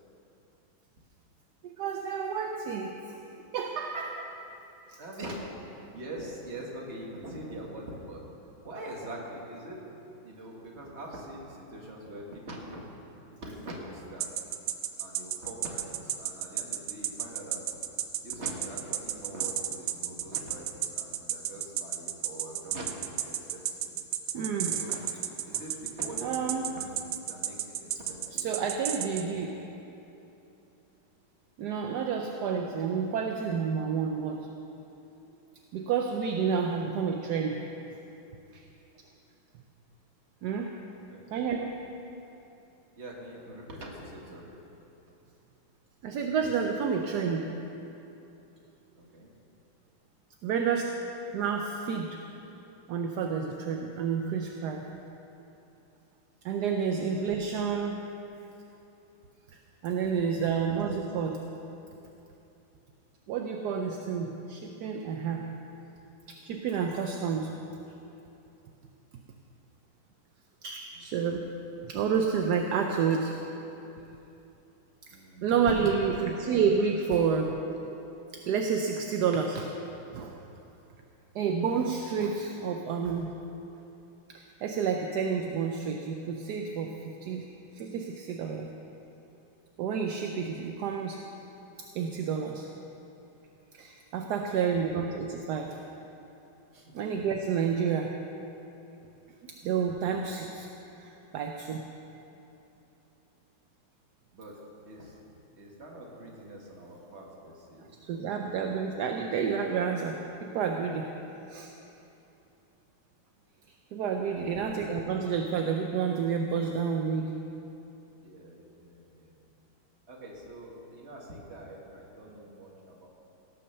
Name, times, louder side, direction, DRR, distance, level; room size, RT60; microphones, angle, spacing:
voice 1, 1.6-3.0 3.5-4.3 24.3-25.0 26.2-26.7 28.3-29.5 31.6-34.5 35.7-37.6 38.5-38.6 40.4-40.7 41.3-41.8 46.0-47.5 50.4-51.0 51.3-52.2 52.9-54.9 56.4-58.0 59.8-61.4 63.3-65.5 66.3-67.6 70.6-71.4 71.8-73.4 75.4-77.6 78.5-79.7 80.1-80.4 81.3-83.4 84.3-87.5 87.7-88.7 89.8-91.2 91.9-92.7 93.7-95.8 96.9-98.2 99.6-100.7 101.0-101.9 108.0-111.1 111.5-111.7 113.9-117.4, right 6 dB, 65° right, 3 dB, 1.1 m, -30 dB
voice 2, 5.0-5.6 5.9-8.2 8.6-9.8 10.2-12.8 13.4-14.3 15.0-17.8 18.2-24.0 24.7-25.1 25.5-29.4 40.9-41.2 43.0-44.5 49.0-49.3 60.3-60.6 71.1-71.3 75.1-75.6 75.9-76.3 94.3-94.8 96.7-96.9 104.3-104.5 104.8-105.2 105.6-107.9 114.4-114.7 118.2-119.4 120.1-123.1, right 1 dB, 35° right, -2 dB, 1.9 m, -44 dB
sound 1, 14.2-29.2, right 11 dB, 90° right, 1.5 m, -32 dB
17.5 x 6.5 x 6.7 m, 2.9 s
omnidirectional pair, 2.2 m